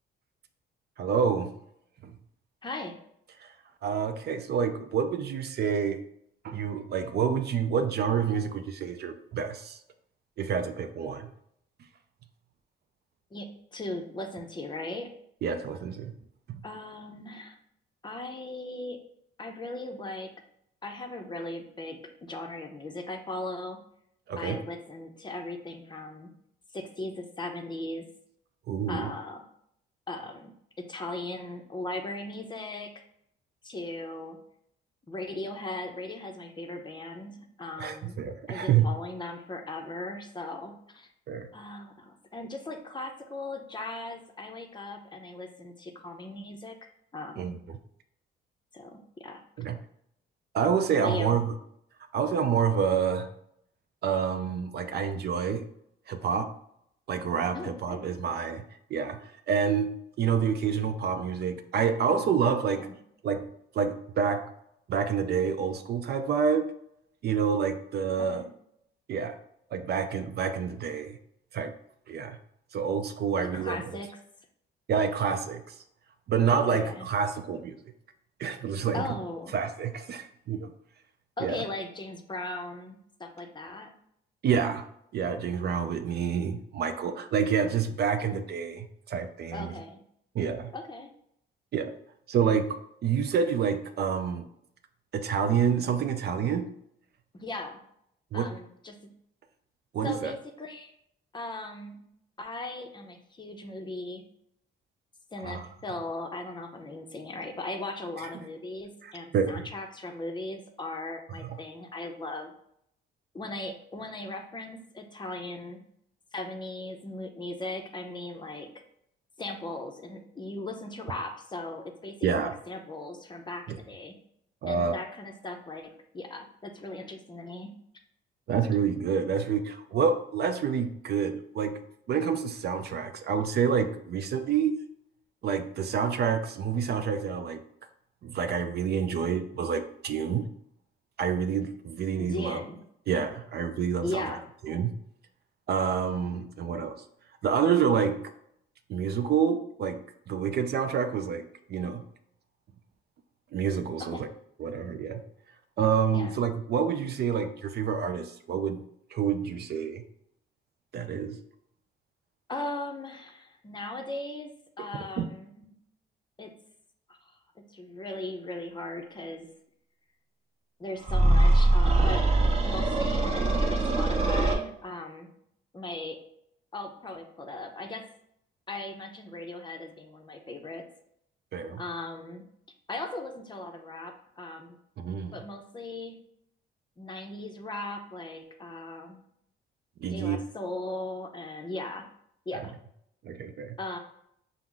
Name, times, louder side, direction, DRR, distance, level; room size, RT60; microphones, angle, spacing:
voice 1, 1.0-1.5 2.0-2.1 3.4-3.5 3.8-6.0 6.4-9.8 10.4-11.3 15.4-16.1 16.5-16.6 24.3-24.6 28.7-29.1 37.8-38.9 41.3-41.5 47.4-47.8 49.6-49.8 50.5-51.5 52.1-53.3 54.0-55.7 56.1-56.5 57.1-58.6 58.9-62.9 63.2-63.5 63.7-64.5 64.9-66.7 67.2-68.4 69.1-69.4 69.7-71.2 71.5-71.7 72.1-72.4 72.7-74.0 74.9-75.7 76.3-77.8 78.4-79.2 79.5-80.7 81.4-81.6 84.4-84.9 85.1-89.7 90.3-90.7 91.7-91.9 92.3-94.5 95.1-96.7 98.3-98.5 99.9-100.3 105.4-105.7 109.0-109.7 111.4-111.6 122.2-122.5 123.7-123.8 124.6-124.9 128.5-131.8 132.1-134.8 135.4-137.6 138.2-140.5 141.2-142.6 143.1-144.4 144.6-144.9 145.7-146.9 147.4-148.3 148.9-150.0 150.3-151.4 151.7-152.0 153.5-154.3 154.6-155.2 155.8-158.8 159.1-160.0 160.9-161.4 164.8-164.9 165.2-165.3 181.5-181.8 185.0-185.4 190.0-190.4 192.5-192.6 193.2-193.8, right 7 dB, 55° right, 9 dB, 0.4 m, -28 dB
voice 2, 2.6-3.0 13.3-13.5 13.7-15.1 16.6-17.6 18.0-19.0 19.4-20.3 20.8-23.8 24.4-26.3 26.7-28.0 28.9-29.4 30.1-32.9 33.6-34.4 35.1-38.2 38.5-41.1 41.5-46.7 47.1-47.5 48.7-49.4 50.9-51.4 57.5-58.0 62.7-63.0 68.2-68.4 73.4-74.1 76.7-77.1 78.9-79.5 81.4-83.9 89.5-90.0 90.7-91.1 97.3-97.8 98.3-99.0 100.0-100.9 101.3-102.0 102.4-104.2 105.3-112.5 113.3-115.8 116.3-118.7 119.4-124.1 124.7-127.7 142.2-142.8 144.0-144.4 154.1-154.2 156.1-156.3 162.5-164.5 164.8-165.7 166.4-166.5 167.2-167.3 167.7-169.5 170.8-172.2 172.6-175.3 175.7-176.2 176.7-178.0 178.7-180.8 181.8-182.4 182.9-184.8 185.3-186.2 187.0-189.2 190.1-192.1 192.5-192.7 193.8-194.0, left 2 dB, 25° left, 4 dB, 0.6 m, -38 dB
sound 1, 171.0-174.6, right 2 dB, 30° right, 0.8 m, -22 dB
5.8 x 2.0 x 3.7 m, 0.73 s
cardioid pair, 90°, 20 cm